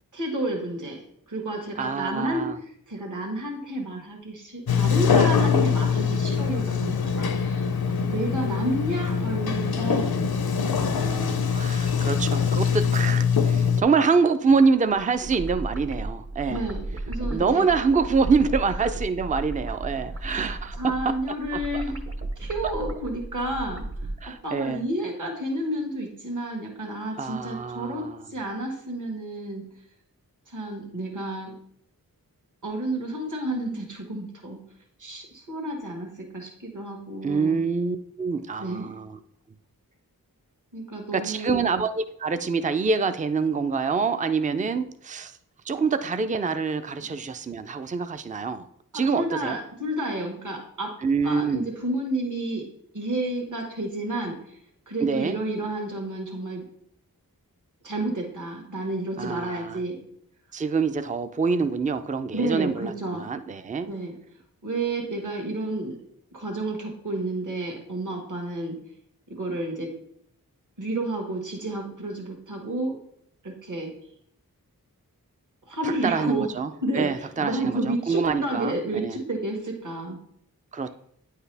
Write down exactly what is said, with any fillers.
태도의 문제. 그리고 제가 남한 아. 제가 남한테 말하기 싫 다른 사람한테 말하기 싫어요. 내가 남냐? 그렇죠. 그것도 정말 한국 부모님들만 할 수 있는 말이네요. 예. 네, 너무나 한국 부모님들만 할 수 있는 말이네요. 예. 자녀를 키워보니까 아빠가 예. 이해가 되는 면도 있지만 약간 아 진짜 아. 저렇지 않았으면은 참 내가 어른으로 성장하는데 조금 더 쉬, 수월하지 않았을까 싶기도 하고. 음. 아. 네. 그러니까, 그러니까 지금은 아버님 가르침이 다 이해가 되는 건가요? 아니면은 조금 더 다르게 나를 가르쳐 주셨으면 하고 생각하시나요? 지금 아, 어떠세요? 둘 다예요. 그러니까 아빠 음. 이제 부모님이 이해가 되지만 그래도 네. 이러이러한 점은 정말 잘못됐다. 나는 이러지 아. 말아야지. 지금 이제 더 보이는군요. 그런 게 네, 예전엔 몰랐지만. 그렇죠. 네. 네. 왜 내가 이런 과정을 겪고 있는데 엄마 아빠는 이거를 이제 위로하고 지지하고 그러지 못하고 이렇게 화를 닥달하는 거죠. 네, 닥달하시는 거죠. 궁금하니까. 위축되게 했을까. 그렇.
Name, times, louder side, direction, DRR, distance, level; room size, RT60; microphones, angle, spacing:
voice 1, 0.1-1.0 1.3-10.1 16.5-17.7 18.7-18.9 20.3-22.0 22.4-23.9 24.3-29.7 30.5-31.5 32.6-34.6 35.0-37.6 38.6-38.9 40.7-41.7 48.9-51.0 51.2-52.7 52.9-54.6 54.9-56.6 57.8-60.0 62.3-63.3 63.8-64.2 64.6-66.0 66.3-68.8 69.3-69.9 70.8-73.0 73.4-73.9 75.7-76.5 76.8-80.2, right 1 dB, 55° right, 0 dB, 1.6 m, -31 dB
voice 2, 1.8-2.6 10.8-16.6 17.3-20.8 21.7-21.8 24.2-24.8 27.2-28.3 37.2-39.2 41.1-45.3 45.7-48.6 48.9-49.6 51.0-51.7 55.0-55.4 59.2-59.8 60.5-63.9 75.8-78.8 79.0-79.2 80.7-81.0, right 5 dB, 20° right, 10 dB, 0.4 m, -25 dB
Sliding door, 4.7-13.8, left 6 dB, 80° left, 0.6 m, -23 dB
sound 1, 14.9-24.2, right 2 dB, 40° right, 0.9 m, -34 dB
9.2 x 4.7 x 3.4 m, 0.70 s
wide cardioid pair, 55°, 36 cm